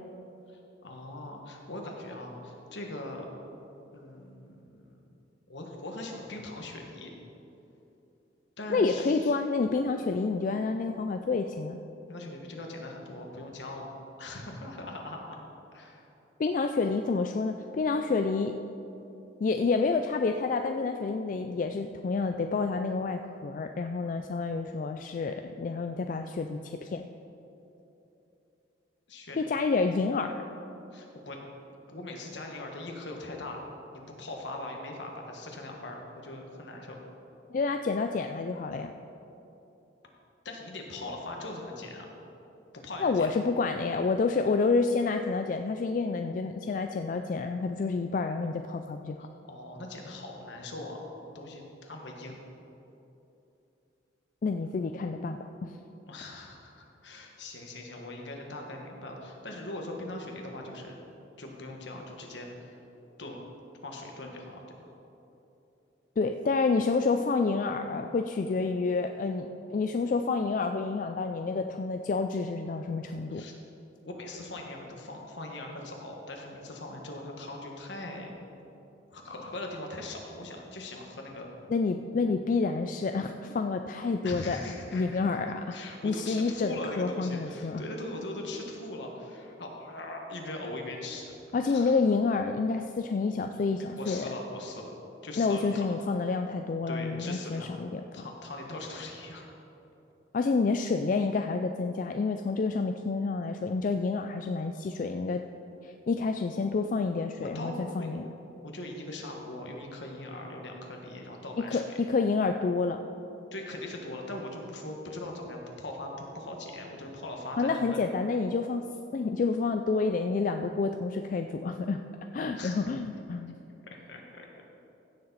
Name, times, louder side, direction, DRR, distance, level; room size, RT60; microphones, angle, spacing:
voice 1, 0.5-3.2 3.9-5.0 5.5-7.1 8.6-9.3 12.1-13.9 14.2-15.4 15.7-16.1 29.1-29.4 30.9-31.4 31.9-33.6 33.9-37.0 40.4-42.0 42.7-43.3 49.5-51.0 51.3-52.4 54.5-54.9 56.1-60.9 61.4-62.7 63.2-63.4 63.8-64.9 73.3-73.5 74.0-78.3 79.1-81.5 84.2-85.2 85.7-92.0 94.0-94.9 95.2-95.9 96.9-97.8 98.1-99.5 107.4-108.1 108.6-112.0 113.5-118.0 122.5-122.9 123.9-124.6, left 2 dB, 75° left, 1 dB, 1.5 m, -40 dB
voice 2, 8.7-11.8 16.4-18.6 19.4-27.0 29.4-30.4 37.5-38.9 43.0-49.3 54.4-55.7 66.2-73.4 81.7-84.6 84.9-85.8 86.0-87.8 91.5-94.3 95.4-98.3 100.3-105.4 105.8-108.2 111.6-113.0 117.6-118.9 119.1-122.0 122.3-123.6, left 4 dB, 45° left, 6 dB, 0.3 m, -29 dB
16.0 x 6.9 x 4.0 m, 3.0 s
head